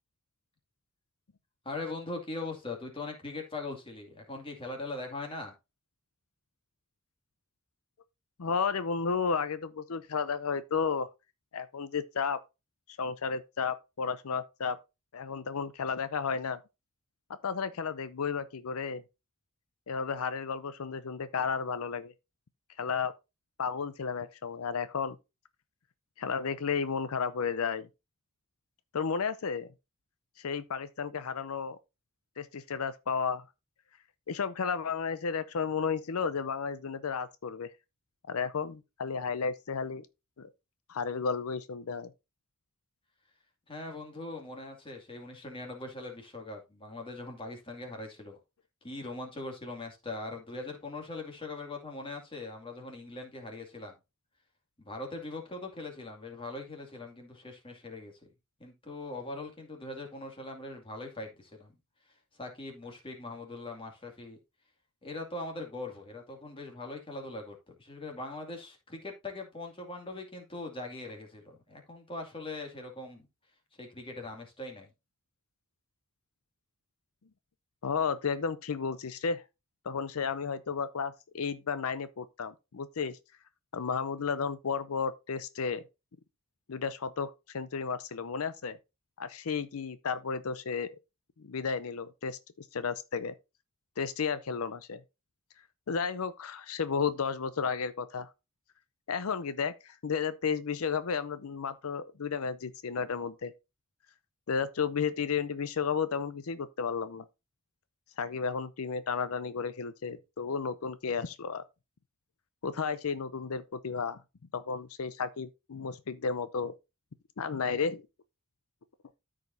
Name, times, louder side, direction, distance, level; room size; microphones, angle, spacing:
voice 1, 1.6-5.5 43.7-48.4 48.8-53.9 54.8-58.1 58.6-61.7 62.1-64.4 65.0-73.3 73.8-74.9, left 2 dB, 25° left, 2.3 m, -41 dB
voice 2, 8.4-11.1 11.5-12.4 12.9-14.8 15.1-16.6 17.4-19.0 19.9-22.1 22.8-23.1 23.6-25.2 26.2-27.9 28.9-29.7 30.4-31.8 32.4-33.4 34.3-37.7 38.3-40.1 40.4-40.5 40.9-42.1 77.8-79.4 79.8-83.2 83.7-85.8 86.7-88.8 89.2-90.9 91.4-93.3 94.0-95.0 95.9-98.3 99.1-103.5 104.5-107.2 108.2-111.6 112.6-114.2 114.5-116.7 117.4-118.0, left 5 dB, 80° left, 0.6 m, -33 dB
13.5 x 5.1 x 2.7 m
head